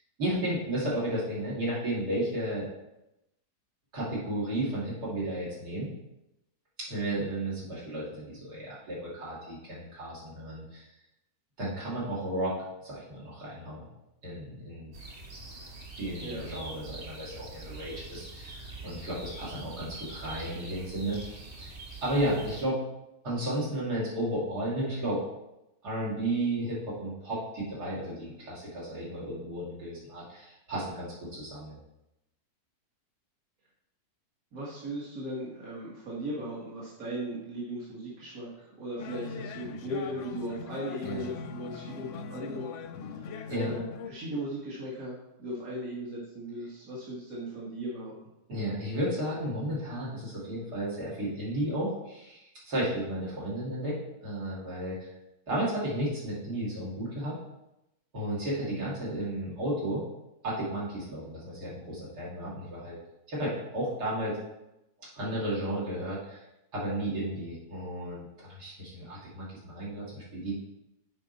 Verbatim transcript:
Je nachdem das ist halt auch wieder das Ding, ne? Je nachdem, welche Kategorie von Hip-Hop wir da jetzt nehmen. Wenn wir wenn wir zum Beispiel Leute sind, die so eher Playboi Carti kennen, Casio hören, dann kann man auch Rock, sage ich mal, noch reinhauen in in die der Genre, sage ich mal, das ja auch underrated ist. Und ich glaube, das passt dann auch ganz gut rein in dem Sinne. Aber ja, ich glaube, ansonsten, wenn man jetzt overall nimmt, ich glaube, R and B, Hip-Hop und Pop, die drei, also die Klassiker, sage ich mal, irgendwo in 'ner gewissen Art, passen ganz gut zusammen. Was würdest du denn, ähm, von dir behaupten, was dein Lieblingsmusikgeschmack oder vielleicht hast du mehrere, die du auf eine Ebene und du hast viele andere, Ja. äh, verschiedene Musikgeschmäcker, die du auf eine Ebene setzen würdest. Was würdest du denn von dir behaupten? Ja, ich würde sagen, momentan ist es auf jeden Fall sehr viel Indie auch. Das habe ich durch meine Freundin entdeckt, äh, weil damals hatte ich nichts mit Indie so am Hut gehabt und sie hat halt die ganze Zeit im Auto Arctic Monkeys laufen lassen, weil sie halt 'n großer Fan war und ich war halt ich habe halt auch damals andere Genre gehört, aber nie Indie und dann habe ich mich in Arctic Monkeys mal reingehört, zum Beispiel Lied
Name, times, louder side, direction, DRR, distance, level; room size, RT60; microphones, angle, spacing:
voice 1, 0.2-2.7 3.9-5.9 6.9-10.8 11.6-12.5 12.8-13.9 14.2-14.9 16.0-21.7 22.0-22.8 23.2-25.2 25.8-31.8 41.0-41.2 43.5-43.8 48.5-55.1 55.5-57.4 58.1-60.0 60.4-63.0 63.3-64.4 65.1-66.4 66.7-70.5, right 1 dB, 85° right, -8 dB, 3.2 m, -33 dB
sound 1, 14.9-22.6, right 2 dB, 35° right, 1.5 m, -44 dB
voice 2, 34.5-38.5 38.8-42.7 43.1-43.8 44.1-48.1, right 1 dB, 60° right, -6 dB, 2.1 m, -37 dB
sound 2, 39.0-44.1, left 5 dB, 65° left, 0.8 m, -41 dB
7.9 x 5.0 x 4.1 m, 0.90 s
omnidirectional pair, 1.7 m